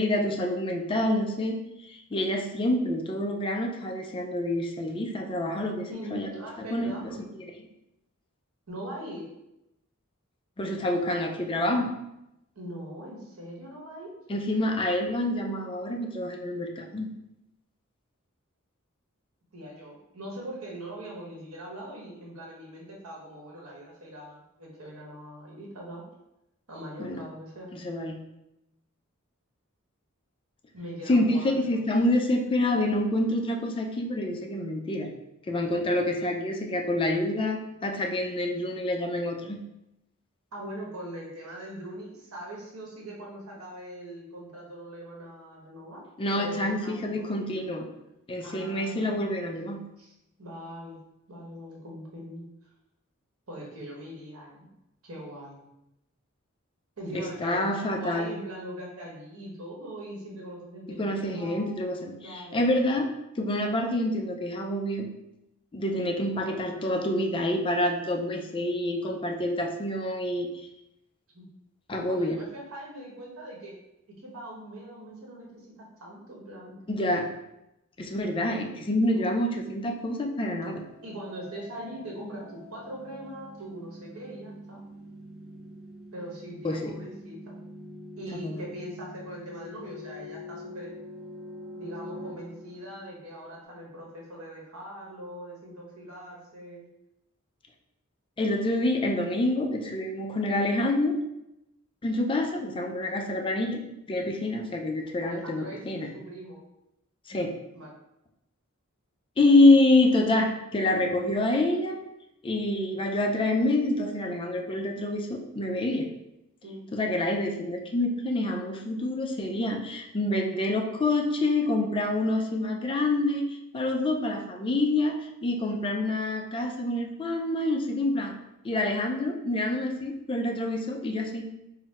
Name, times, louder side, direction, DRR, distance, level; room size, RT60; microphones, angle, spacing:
voice 1, 0.0-1.6 1.8-6.4 6.7-7.6 10.6-11.9 14.3-17.1 27.0-27.2 27.7-28.2 31.1-35.1 35.5-39.6 46.2-47.8 48.3-49.8 57.1-58.3 61.0-63.1 63.4-65.1 65.7-70.7 71.9-72.4 76.9-77.3 78.0-80.8 86.6-86.9 88.3-88.6 98.4-101.1 102.0-103.8 104.1-106.1 107.3-107.5 109.4-112.0 112.4-116.1 116.9-128.3 128.6-131.4, left 1 dB, 25° left, 3 dB, 0.4 m, -27 dB
voice 2, 5.9-7.2 8.7-9.3 12.5-14.1 19.5-26.0 26.7-27.7 30.7-31.8 40.5-46.0 46.3-47.7 48.4-49.5 50.0-50.1 50.4-51.0 51.3-52.4 53.5-54.7 55.0-55.6 57.0-61.7 62.2-62.7 71.3-71.4 71.9-73.7 74.2-76.8 79.1-79.3 81.0-84.8 86.1-87.6 88.2-90.9 91.7-96.8 104.5-104.6 105.2-105.8 106.1-106.6 107.7-107.9 116.6-116.8, right 1 dB, 85° right, -2 dB, 1.1 m, -41 dB
sound 1, 80.9-93.6, left 1 dB, 5° right, 0.9 m, -45 dB
3.9 x 2.1 x 4.0 m, 0.88 s
head